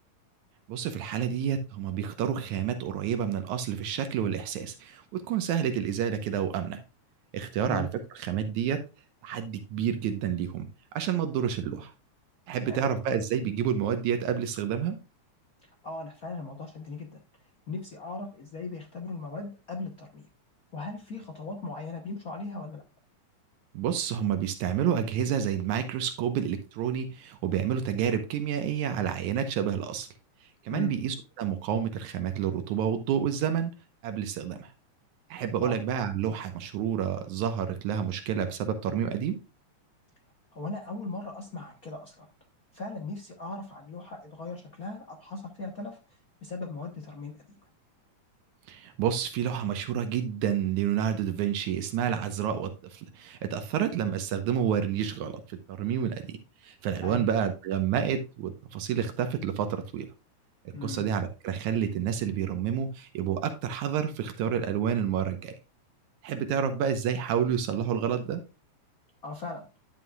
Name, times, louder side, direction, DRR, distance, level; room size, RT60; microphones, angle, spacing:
voice 1, 0.7-6.8 7.3-7.9 8.2-8.8 9.2-10.7 11.0-11.9 12.5-15.0 23.7-30.1 30.7-33.7 34.0-34.7 35.3-39.4 48.7-56.4 56.6-60.1 60.8-65.5 66.2-68.4, right 8 dB, 80° right, 8 dB, 2.3 m, -29 dB
voice 2, 15.8-17.2 17.7-20.3 20.7-22.8 30.7-30.9 35.6-35.8 40.5-42.3 42.7-47.6 57.0-57.3 60.7-61.0 69.2-69.6, left 3 dB, 60° left, 1 dB, 0.9 m, -38 dB
10.5 x 7.5 x 2.3 m, 0.30 s
omnidirectional pair, 3.4 m